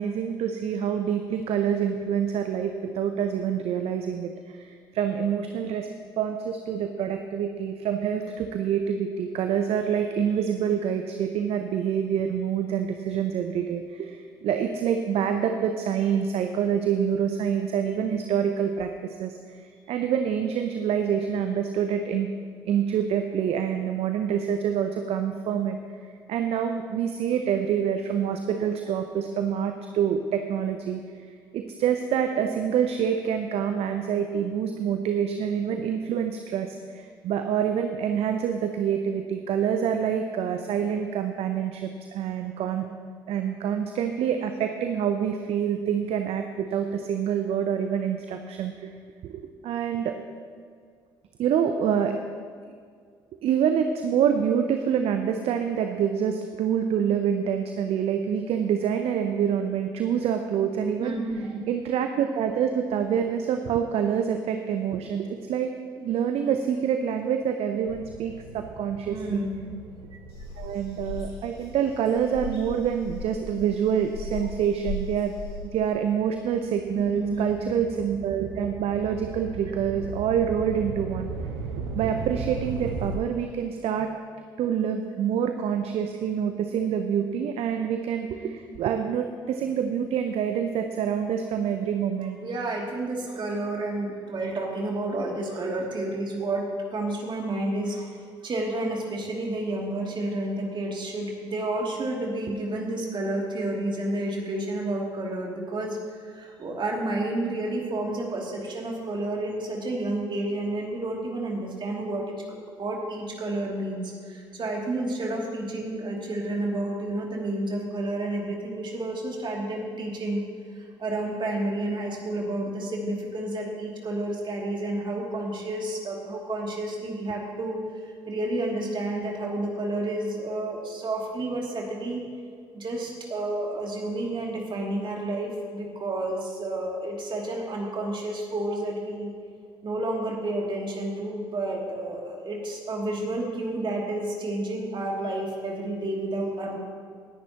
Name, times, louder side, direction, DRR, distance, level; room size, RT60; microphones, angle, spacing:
voice 1, 0.0-5.9 6.2-22.3 22.7-25.8 26.0-31.0 31.5-42.9 43.3-48.9 49.2-50.2 51.4-52.2 53.4-61.2 61.7-65.7 66.0-69.5 70.6-75.3 75.6-81.3 81.9-84.1 84.6-92.4, right 8 dB, 55° right, 6 dB, 0.7 m, -26 dB
voice 2, 61.0-61.6 69.1-69.6 77.0-77.7 92.4-120.5 120.8-132.2 132.7-139.3 139.8-146.8, right 2 dB, 40° right, -1 dB, 2.7 m, -30 dB
sound 1, 67.9-74.6 75.2-83.2, right 4 dB, 80° right, 1.0 m, -38 dB
sound 2, 70.3-75.6, left 2 dB, 85° left, 2.3 m, -37 dB
19.0 x 10.5 x 3.0 m, 2.1 s
figure-of-eight pair, 50°, 12 cm